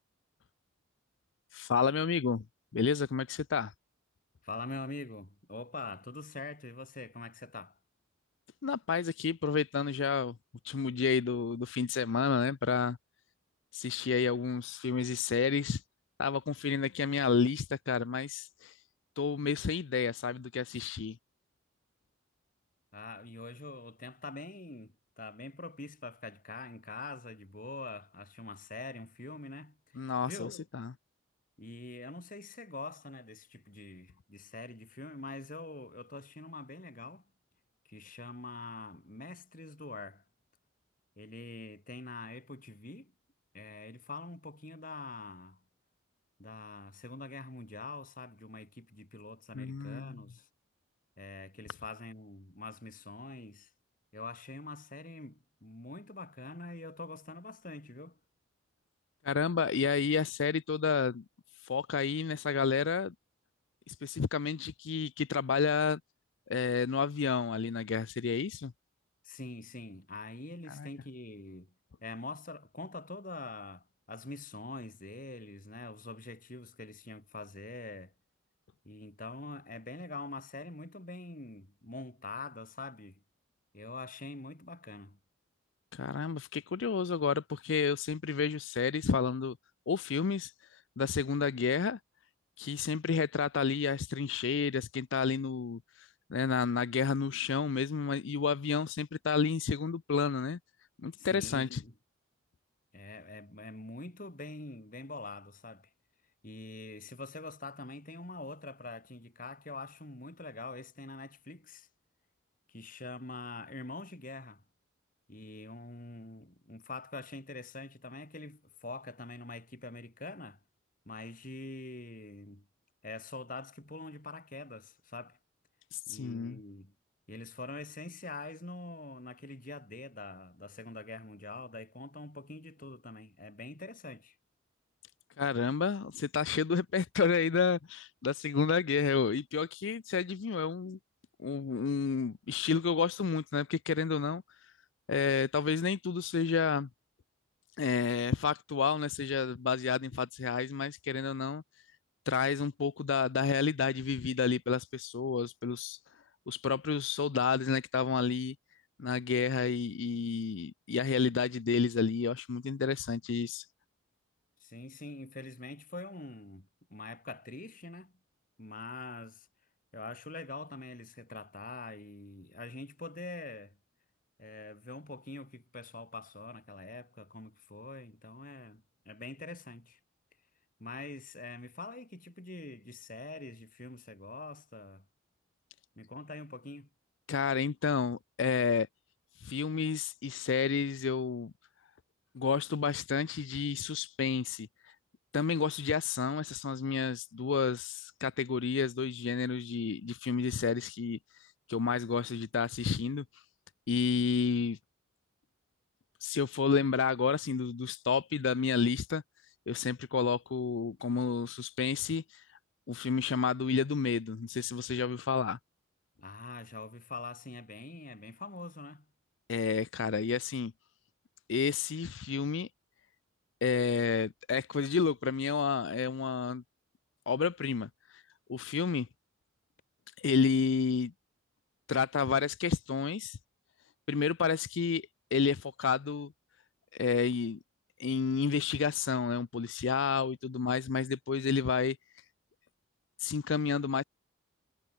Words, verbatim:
Fala, meu amigo. Beleza? Como é que você tá? Fala, meu amigo. Opa, tudo certo? E você, como é que você tá? Tudo na paz aqui, aproveitando já o último dia aí do, do fim de semana, né, pra assistir aí alguns filmes e séries. Tava conferindo aqui a minha lista, cara, mas tô meio sem ideia, sabe, do que assistir. Ah, e hoje o, o tempo tá bem, tá bem propício para ficar de cá, em casa, de boa, assistir uma série, um filme, né? Nossa, você Viu? tá. E eu não sei se você gosta, né, desse tipo de, de série, de filme, mas eu, eu tô assistindo uma bem legal que chama Mestres do Ar. Ele tem na Apple T V. É, ele fala um pouquinho da, da Segunda Guerra Mundial, sabe? De uma equipe de pilotos Hum, americanos. É, que eles fazem umas missões. Eu achei uma série muito bacana e eu tô gostando bastante, viu? caramba, e aí a série toda foca aí nessa galera especificamente que, que trabalha é, no avião ali na guerra, seria isso? Sim, sim. Aí eles têm Caraca. que é, mostra, conta toda as missões deles, né? Os objetivos que eles tinham que fazer. E então é bem legal, uma série muito bem montada, sabe? Eu achei muito bacana. Caramba, fiquei curioso agora, porque eu sempre vejo séries falando, ou filmes da Segunda Guerra, que sempre retrata ali as trincheiras, quem tá ali no, né, na, na guerra no chão mesmo, mas- e o avião sempre tá ali em segundo plano, né? Muito interessante. Sim, É, é, é muito bem, bem bolado, sabe? E se você gostar também, tem uma outra para te indicar que eu acho muito legal. Esse tem na Netflix, que chama Irmãos de Guerra. E um, um fato que eu achei interessante também é que ele foca também numa equipe americana, mas de é, soldados que pulam de paraquedas, sabe? Sim. E, e eles foram essenciais no, naquele dia D da, da Segunda Guerra Mundial, daí conta um pouquinho de tudo também. É bem interessante. Caramba, você tá cheio do repertório aí da, da Segunda Guerra. Eu- E pior que você adivinhou, é um, um, um estilo que eu gosto muito, né? Porque querendo ou não, é, talvez nem tudo seja é, factual, né, seja baseado em fatos reais, mas querendo ou não, traz um pouco da, da realidade vivida ali pelas pessoas, pelos os próprios soldados, né, que estavam ali na guerra e, e, e a realidade deles ali. Eu acho muito interessante isso. Sim, sim, infelizmente foi um, uma época triste, né? Mas eu acho legal também eles retratar e a gente poder é, ver um pouquinho o que o pessoal passou naquela época, como que foi. Então é, é bem interessante. Mas é, me fala aí que tipo de, de séries, de filmes você gosta? Me conta aí um pouquinho. Cara, então, é, filmes e séries eu gosto bastante de suspense. Também gosto de ação, essas são as minhas duas categorias, dois gêneros de, de filmes e séries que, que eu mais gosto de estar assistindo. E se eu for lembrar agora, assim, do- dos top da minha lista, eu sempre coloco como suspense um filme chamado Ilha do Medo. Não sei se você já ouviu falar. Ah, já ouvi falar assim, é bem, é bem famoso, né? É, cara, e assim, esse filme é, é coisa de louco. Pra mim é uma, é uma obra-prima. O filme, ele trata várias questões. Primeiro, parece que ele é focado é, em em investigação, né? Um policial e tudo mais, mas depois ele vai se encaminhando mais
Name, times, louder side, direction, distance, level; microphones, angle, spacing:
voice 1, 1.5-2.4 2.7-3.7 8.6-10.4 10.6-13.0 13.7-15.8 16.2-18.8 19.2-21.2 30.0-30.9 49.5-50.1 59.2-61.2 61.6-63.1 63.9-66.0 66.5-68.7 70.8-70.9 85.9-89.6 89.9-92.0 92.6-100.6 101.0-101.8 125.9-126.6 135.4-141.0 141.4-144.7 145.1-146.9 147.8-151.6 152.3-156.0 156.5-158.6 159.0-163.7 187.3-188.9 189.4-191.5 192.3-195.0 195.3-203.4 203.9-204.8 206.2-209.2 209.7-212.6 212.9-215.6 219.5-220.7 221.5-222.7 223.6-226.6 227.3-228.2 228.5-229.1 230.2-231.1 231.9-233.4 234.1-236.3 237.0-237.6 238.0-242.2 243.2-244.0, left 6 dB, 70° left, 0.5 m, -30 dB
voice 2, 4.4-7.8 22.9-30.5 31.6-37.2 37.9-40.2 41.2-43.1 43.5-45.6 46.4-50.5 51.2-53.7 54.1-58.2 69.2-71.7 72.0-78.1 78.8-83.2 83.7-85.2 101.2-101.9 102.9-105.9 106.4-111.9 112.7-114.6 115.3-120.6 121.1-122.7 123.0-125.4 126.1-126.9 127.3-134.3 164.6-168.1 168.6-169.5 169.9-173.8 174.4-180.0 180.8-185.0 186.0-186.9 216.2-219.1, left 3 dB, 45° left, 2.7 m, -44 dB
head